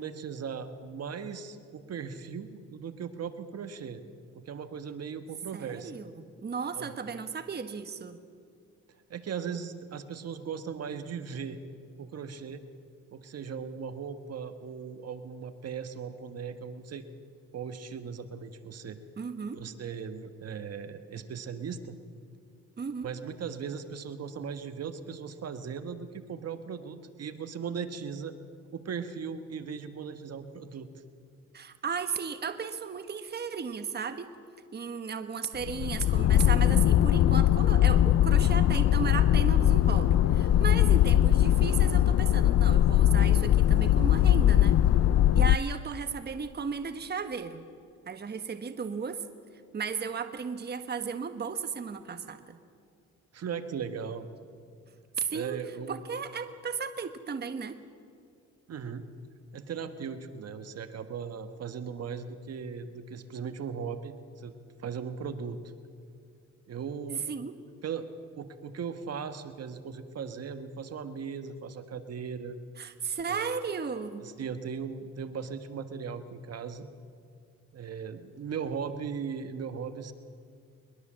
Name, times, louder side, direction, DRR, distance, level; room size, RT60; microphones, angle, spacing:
voice 1, 0.0-4.0 4.3-5.9 6.8-6.9 9.1-11.6 12.0-12.6 13.1-17.1 17.5-19.0 19.5-22.0 23.0-28.4 28.7-30.9 35.7-36.0 53.3-54.3 55.3-56.0 58.7-59.1 59.5-64.5 64.8-65.6 66.7-67.3 67.8-72.6 73.3-73.5 74.2-76.9 77.7-80.1, right 6 dB, 55° right, 9 dB, 1.5 m, -38 dB
voice 2, 5.5-8.2 19.2-19.6 22.8-23.1 31.5-34.3 34.7-44.8 45.4-47.6 48.1-49.3 49.7-52.6 55.2-55.6 55.9-57.8 67.3-67.5 72.8-74.3, right 5 dB, 35° right, 9 dB, 1.3 m, -35 dB
sound 1, 35.6-45.6, left 11 dB, 55° left, 0.6 m, -21 dB
22.0 x 22.0 x 7.6 m, 2.2 s
cardioid pair, 90°, 30 cm